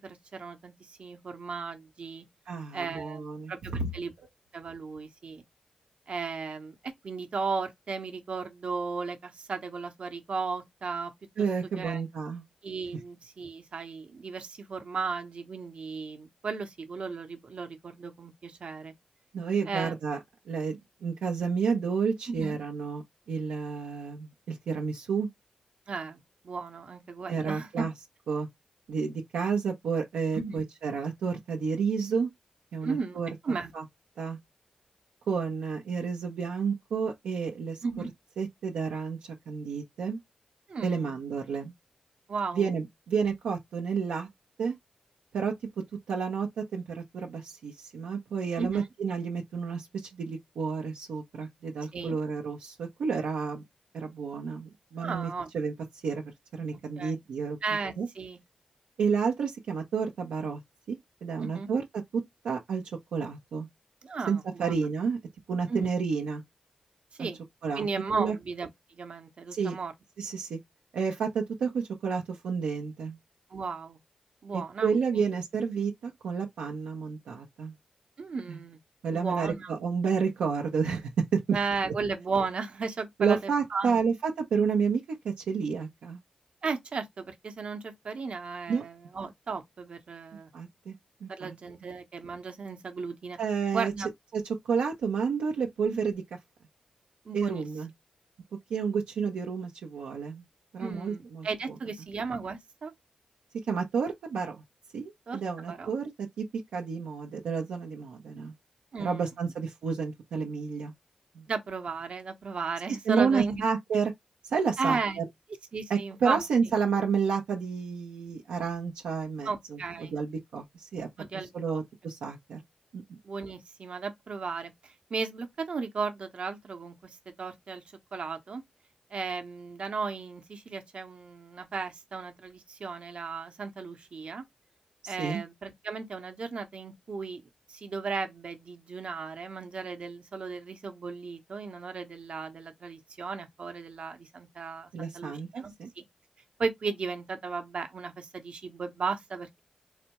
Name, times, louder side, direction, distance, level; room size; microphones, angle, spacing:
voice 1, 0.0-2.2 2.7-4.3 4.5-5.4 6.1-6.7 7.0-11.1 11.8-12.0 12.6-18.9 19.7-20.0 22.3-22.6 25.9-27.9 30.3-30.6 32.8-33.2 33.4-33.7 37.8-38.1 40.7-41.2 42.3-42.7 48.6-48.8 51.9-52.2 55.0-55.5 56.7-57.1 57.6-58.4 61.4-61.7 64.0-64.8 65.7-65.9 67.2-67.4 67.7-69.9 73.5-74.0 74.4-75.2 78.2-78.8 79.1-79.7 81.5-84.1 86.6-90.5 91.3-93.4 93.7-94.1 97.2-97.6 100.8-102.9 105.3-105.9 108.9-109.3 111.5-113.6 114.8-115.2 115.7-116.4 119.4-120.1 121.2-121.8 123.2-127.8 128.1-128.6 129.1-134.4 135.1-137.4 137.7-146.0 146.6-149.6, right 4 dB, 65° right, 0.9 m, -35 dB
voice 2, 2.5-3.9 11.4-12.4 19.3-20.2 20.5-23.0 23.3-25.3 27.3-27.9 28.3-28.5 28.9-32.3 32.7-33.3 33.7-33.8 34.2-34.4 35.3-37.8 38.4-39.2 39.5-40.2 40.8-41.7 42.5-44.3 44.6-44.8 45.3-45.5 46.1-53.6 53.9-55.7 56.0-57.6 58.0-58.1 59.0-60.6 60.9-61.8 62.1-62.8 63.1-63.7 64.3-65.2 65.5-66.4 67.2-67.3 67.6-67.9 68.2-68.4 69.5-69.8 70.2-70.6 70.9-73.2 74.5-77.7 78.5-78.6 79.0-81.6 83.2-86.2 88.7-88.8 90.5-90.9 91.2-91.5 93.4-93.9 94.3-96.2 97.3-97.9 98.7-100.4 100.7-101.5 103.7-104.6 104.9-106.4 106.7-108.5 109.0-110.9 111.4-111.5 113.1-114.1 114.4-115.2 115.9-121.1 121.5-122.6 122.9-123.2 135.0-135.4 144.9-145.9, right 5 dB, 90° right, 0.6 m, -30 dB
4.1 x 2.2 x 2.9 m
cardioid pair, 45°, 2 cm